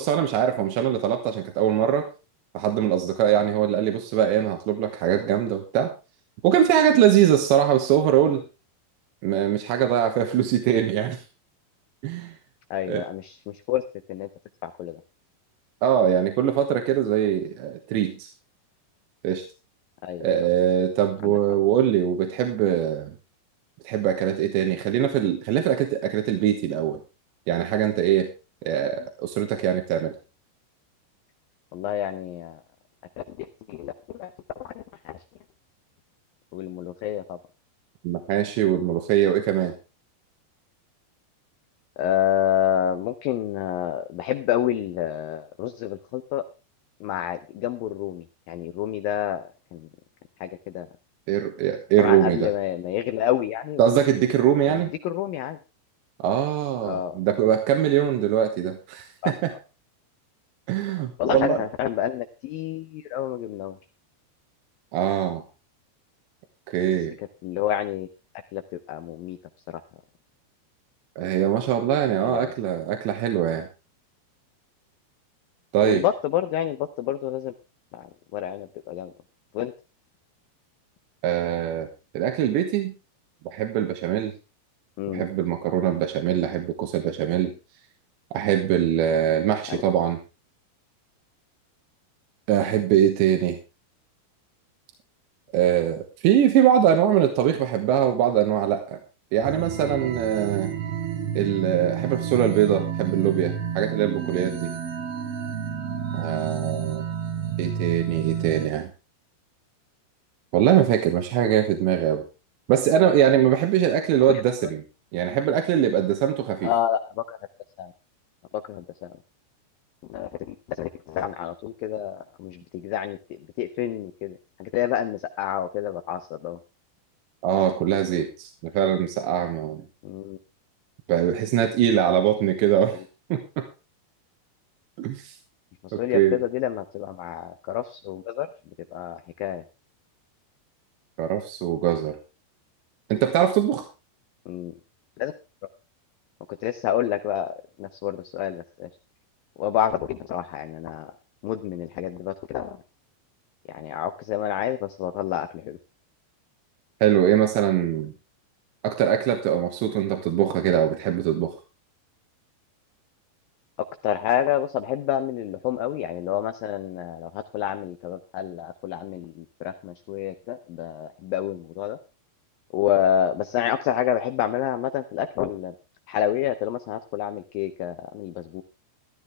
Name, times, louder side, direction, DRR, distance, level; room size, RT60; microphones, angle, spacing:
voice 1, 0.0-2.1 2.6-5.9 6.4-8.4 9.2-11.2 12.0-12.3 12.9-13.0 15.8-18.3 19.2-19.4 20.2-23.2 23.9-27.0 27.5-28.3 28.6-30.1 38.0-39.7 51.3-52.5 53.8-54.9 56.2-59.5 60.7-61.6 64.9-65.4 66.7-67.2 71.2-73.7 75.7-76.0 81.2-81.9 82.2-82.9 83.5-84.3 85.1-87.5 88.3-90.2 92.5-93.6 95.5-99.0 99.3-100.7 101.4-104.7 106.1-107.1 107.6-108.9 110.5-112.2 112.7-114.8 115.1-116.7 127.4-129.9 131.1-133.0 133.3-133.7 135.0-135.4 135.9-136.4 141.2-142.2 143.1-143.9 157.0-158.1 158.8-161.5, right 10 dB, 85° right, 5 dB, 3.4 m, -22 dB
voice 2, 12.7-14.3 14.6-15.0 20.0-20.3 21.2-21.3 31.7-32.6 33.3-34.3 34.6-35.2 36.5-37.4 42.0-46.4 47.0-49.9 50.4-50.9 52.0-53.8 54.7-55.6 56.9-57.2 59.2-59.3 61.2-63.8 67.2-68.1 68.5-68.6 68.9-69.4 69.7-69.8 72.3-72.5 75.8-77.5 77.9-79.1 79.5-79.7 85.0-85.3 89.7-89.8 92.6-92.8 108.0-108.1 114.3-114.4 116.6-117.4 117.8-117.9 118.5-119.1 120.1-126.6 130.0-130.4 132.9-133.0 135.8-138.5 138.9-139.6 144.5-144.7 145.2-145.3 146.6-148.9 149.6-151.1 151.4-152.8 153.7-155.8 164.0-172.0 172.7-175.8 176.1-178.6, left 11 dB, 85° left, 10 dB, 2.0 m, -28 dB
sound 1, 99.4-108.7, right 8 dB, 65° right, 1.5 m, -30 dB
14.0 x 12.0 x 3.5 m, 0.30 s
omnidirectional pair, 5.0 m